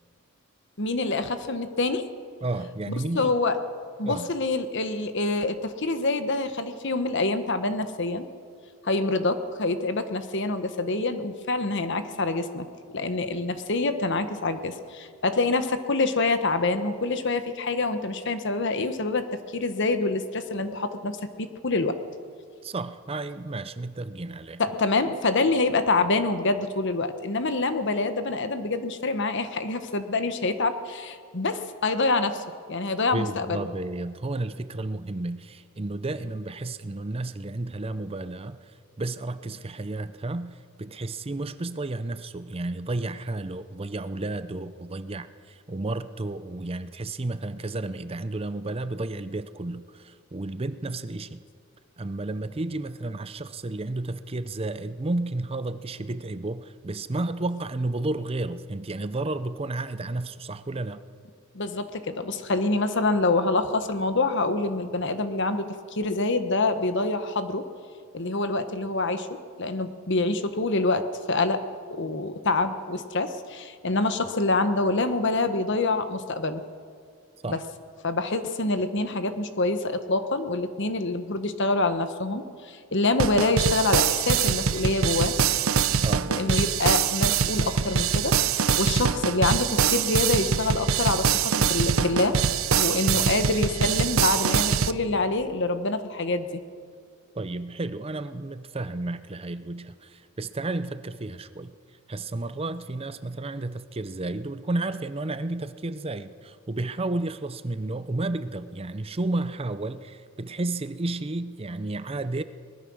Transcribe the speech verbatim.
مين اللي اخف من التاني؟ اه يعني بص مين؟ هو بص اه. ليه ال- ال- التفكير الزايد ده هيخليك في يوم من الايام تعبان نفسيا، هيمرضك، هيتعبك نفسيا وجسديا، وفعلا هينعكس على جسمك، لان النفسيه بتنعكس على الجسم. هتلاقي نفسك كل شويه تعبان، وكل شويه فيك حاجه وانت مش فاهم سببها ايه، وسببها التفكير الزايد والاسترس اللي انت حاطط نفسك فيه طول الوقت. صح، هاي ماشي متفقين عليه. ت- تمام. فده اللي هيبقى تعبان وبجد طول الوقت، انما اللامبالاه ده بني ادم بجد مش فارق معاه اي حاجه فصدقني مش هيتعب، بس هيضيع نفسه، يعني هيضيع مستقبله. بالضبط، هون الفكرة المهمة، إنه دائما بحس إنه الناس اللي عندها لا مبالاة، بس أركز في حياتها، بتحسيه مش بس ضيع نفسه، يعني ضيع حاله وضيع أولاده وضيع ومرته، ويعني بتحسيه مثلا كزلمة إذا عنده لا مبالاة بضيع البيت كله، والبنت نفس الإشي. أما لما تيجي مثلا على الشخص اللي عنده تفكير زائد، ممكن هذا الإشي بتعبه، بس ما أتوقع إنه بضر غيره، فهمت؟ يعني الضرر بيكون عائد على نفسه، صح ولا لا؟ بالظبط كده. بص خليني مثلا لو هلخص الموضوع هقول ان البني ادم اللي عنده تفكير زايد ده بيضيع حاضره، اللي هو الوقت اللي هو عايشه، لانه بيعيشه طول الوقت في قلق وتعب وستريس. انما الشخص اللي عنده لا مبالاة بيضيع مستقبله. صح. بس فبحس ان الاتنين حاجات مش كويسة اطلاقا، والاتنين اللي المفروض يشتغلوا على نفسهم. اللامبالاة يشتغل على احساس المسؤولية جواه، اه. انه يبقى مسؤول اكتر من كده. والشخص اللي عنده تفكير زياده يشتغل اكتر على ثقته بال- بالله، وانه قادر يسلم بعد ما يعمل كل اللي عليه لربنا في الحاجات دي. طيب حلو، أنا متفاهم معك لهاي الوجهة، بس تعال نفكر فيها شوي. هسا مرات في ناس مثلا عندها تفكير زايد، وبتكون عارفة إنه أنا عندي تفكير زايد، وبيحاول يخلص منه وما بيقدر، يعني شو ما حاول بتحس الإشي يعني عادة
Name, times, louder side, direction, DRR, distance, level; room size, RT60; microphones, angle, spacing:
voice 1, 0.8-2.1 3.1-3.6 4.0-8.3 8.8-22.0 24.6-33.6 61.5-67.6 68.1-69.3 69.6-71.6 71.9-76.6 77.5-77.6 78.0-85.3 86.3-92.4 92.8-96.6, left 3 dB, 60° left, 9 dB, 1.3 m, -26 dB
voice 2, 2.4-3.3 4.0-4.3 22.6-24.6 33.1-51.4 52.0-61.0 77.4-77.6 86.0-86.3 93.1-93.3 97.3-101.7 102.1-112.4, right 2 dB, 25° right, 12 dB, 0.6 m, -32 dB
sound 1, 83.2-94.9, right 7 dB, 75° right, 0.7 m, -24 dB
23.0 x 20.0 x 6.4 m, 2.1 s
head